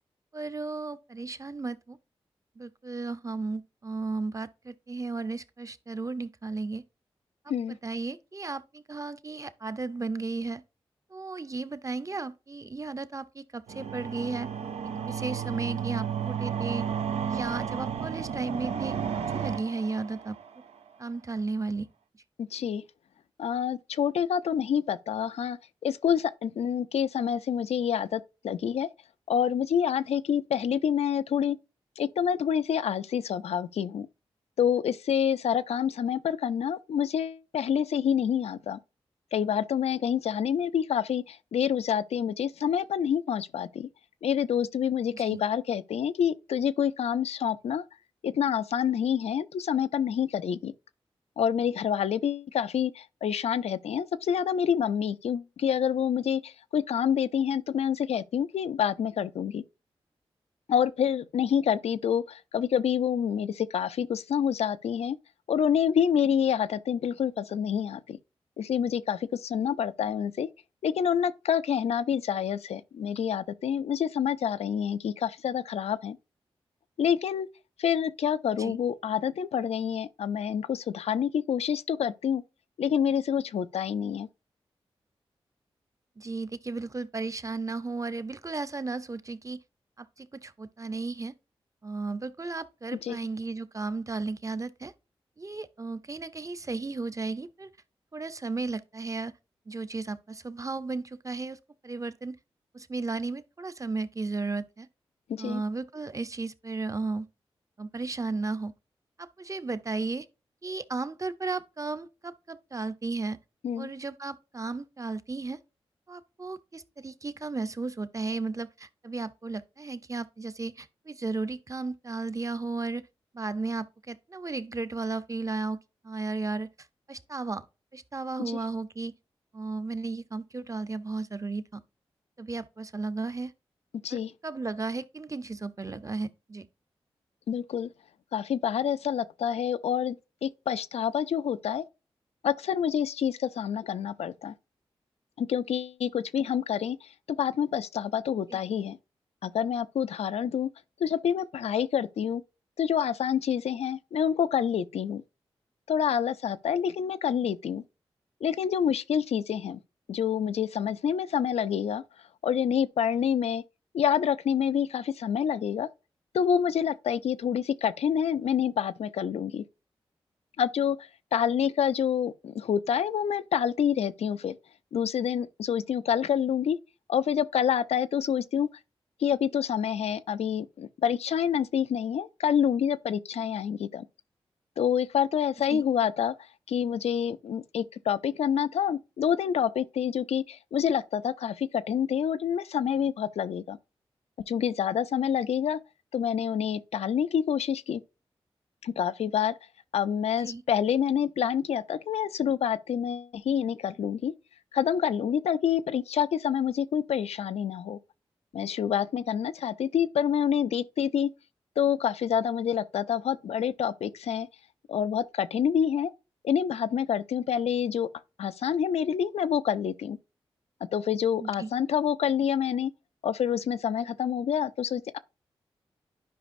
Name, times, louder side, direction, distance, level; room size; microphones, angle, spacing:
voice 1, 0.3-2.0 2.6-6.8 7.7-10.6 11.1-14.5 15.0-16.9 17.3-19.0 19.3-20.4 21.0-21.9 45.1-45.4 78.6-78.8 86.2-89.6 90.0-91.3 91.8-94.9 95.4-97.7 98.1-99.3 99.7-101.6 101.8-102.4 102.7-104.9 105.4-107.3 107.8-108.7 109.2-110.3 110.6-113.4 113.8-115.6 116.1-123.0 123.3-125.8 126.0-126.7 127.1-127.6 127.9-129.1 129.5-131.8 132.4-133.5 134.1-136.7 148.5-148.6 185.7-185.8 200.4-200.6 221.4-221.7, right 3 dB, 30° right, 0.7 m, -34 dB
sound 1, 13.7-20.7, right 8 dB, 80° right, 0.5 m, -32 dB
voice 2, 22.4-22.8 23.4-25.6 25.8-28.9 29.3-31.6 32.0-34.1 34.6-38.8 39.3-43.9 44.2-47.8 48.2-50.7 51.4-59.6 60.7-65.2 65.5-68.2 68.6-70.5 70.8-76.2 77.0-77.5 77.8-82.4 82.8-84.3 93.0-93.2 105.3-105.6 113.6-113.9 128.5-128.6 134.0-134.3 137.5-137.9 138.3-140.2 140.4-141.8 142.4-144.5 145.4-149.0 149.4-150.7 151.0-152.4 152.8-155.2 155.9-157.8 158.4-159.8 160.1-162.0 162.4-163.6 163.9-165.9 166.3-169.6 170.6-174.6 174.9-176.8 177.1-178.7 179.2-184.1 184.8-186.3 186.7-193.8 194.5-195.8 196.1-198.0 198.8-199.5 199.9-204.3 204.7-208.0 208.5-211.3 211.8-214.5 214.9-216.1 216.4-218.1 218.4-220.2 220.9-222.9 223.2-225.2, left 8 dB, 80° left, 0.4 m, -27 dB
11.0 x 5.0 x 2.6 m
supercardioid pair, 40°, 11 cm